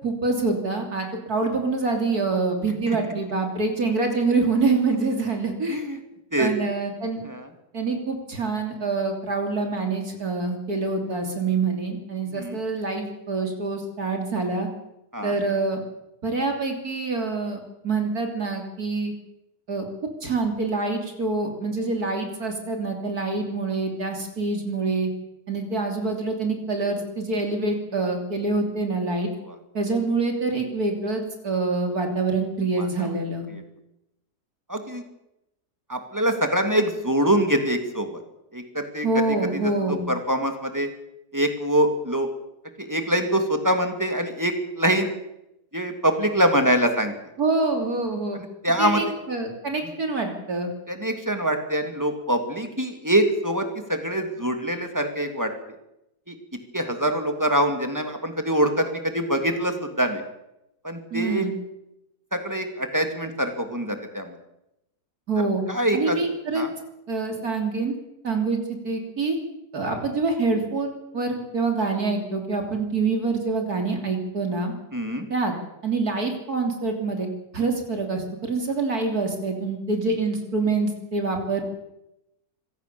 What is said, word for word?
खूपच होतं. आ, तो क्राउड बघूनच आधी अ, भीती वाटली. बापरे! चेंगरा-चेंगरी होऊ नये म्हणजे झालं. पण तेच. अ, त्यां हां. त्यांनी खूप छान अ, क्राउडला मॅनेज अ, केलं होतं असं मी म्हणेन आणि हं. जसं लाईव्ह अ, शो स्टार्ट झाला, हां. तर अ, बऱ्यापैकी अ, म्हणतात ना, की अ, खूप छान ते लाईट शो म्हणजे जे लाईट्स असतात ना, त्या लाईटमुळे, त्या स्टेजमुळे आणि ते आजूबाजूला त्यांनी कलर्सचे जे एलिव्हेट अ, केले होते ना लाईट्स, वाह! त्याच्यामुळे तर एक वेगळंच अ, वातावरण क्रिएट वातावरण झालेलं. क्रिएट होतं. अहो, की आपल्याला सगळ्यांना एक जोडून घेते एक सोबत. एक तर ते हो, कधी-कधी हो. जसं तो परफॉर्मन्समध्ये एक वो लोक कशी एक लाईन तो स्वतः म्हणते आणि एक लाईन जे पब्लिकला म्हणायला सांगते. हो, हो, हो. आणि तर ते एक त्यामध्ये अ, कनेक्शन वाटतं. कनेक्शन वाटते आणि लोक पब्लिक ही एक सोबत की सगळे जुडलेले सारखे एक वाटते, की इतके हजारो लोक राहून ज्यांना आपण कधी ओळखत नाही, कधी बघितलं सुद्धा नाही, पण ते हं. सगळे एक अटॅचमेंट सारखं होऊन जाते त्यामध्ये. तर हो. काय आणि एखाद मी हा खरंच अ, सांगेन सांगू इच्छिते, की अ, आपण जेव्हा हेडफोनवर जेव्हा गाणी ऐकतो किंवा आपण टीव्हीवर जेव्हा गाणी ऐकतो ना, हम्म, त्यात आणि लाईव्ह कॉन्सर्टमध्ये खरंच फरक असतो. कारण सगळं लाईव्ह असतंय. तुमचे जे इन्स्ट्रुमेंट्स ते वापर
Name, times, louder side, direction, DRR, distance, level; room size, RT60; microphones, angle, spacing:
voice 1, 0.0-5.8 6.4-7.2 7.7-14.7 15.2-15.8 16.2-19.1 19.7-19.9 20.2-25.1 25.5-29.3 29.7-33.5 39.0-40.1 47.4-48.4 48.8-50.7 61.1-61.6 65.3-65.6 65.9-66.7 67.1-67.9 68.2-69.4 69.7-74.7 75.3-75.5 75.8-77.3 77.5-81.6, right 3 dB, 70° right, 3 dB, 3.6 m, -26 dB
voice 2, 5.7-6.0 6.3-6.5 7.2-7.5 12.3-12.6 15.1-15.3 29.5-29.6 32.8-33.1 34.7-35.0 35.9-38.2 38.5-39.1 39.9-40.9 41.3-42.3 42.8-45.1 45.7-47.1 48.6-49.0 50.9-55.5 56.3-56.4 56.7-60.2 60.8-61.5 62.3-64.4 65.7-66.2 66.5-66.7 68.3-68.4 74.9-75.3, right 1 dB, 10° right, 5 dB, 2.7 m, -24 dB
25.5 x 17.0 x 7.0 m, 0.86 s
omnidirectional pair, 1.7 m